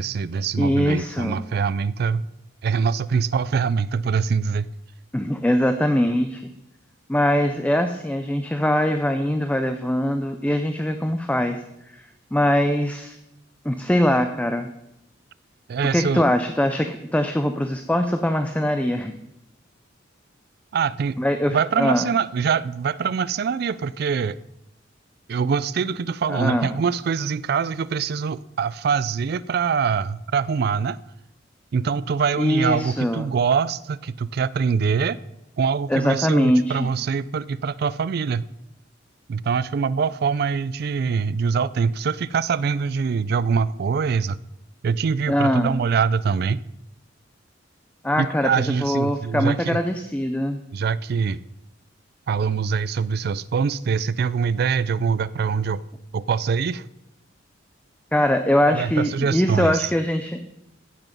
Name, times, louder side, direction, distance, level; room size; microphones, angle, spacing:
voice 1, 0.0-2.3 2.6-4.7 15.7-16.2 20.7-21.2 21.5-24.4 25.3-31.0 31.7-35.2 35.6-38.5 39.3-44.4 44.8-46.6 48.2-49.8 50.7-51.4 52.3-55.8 56.1-56.8 58.7-59.9, right 6 dB, 55° right, 0.3 m, -24 dB
voice 2, 0.6-1.4 5.1-6.5 7.1-11.6 11.9-12.0 12.3-13.2 13.6-14.7 15.9-19.1 21.2-22.1 26.3-26.8 32.4-33.3 35.9-36.9 45.3-45.8 48.0-50.6 58.1-60.4, left 1 dB, 5° left, 0.5 m, -22 dB
15.5 x 6.0 x 5.2 m
head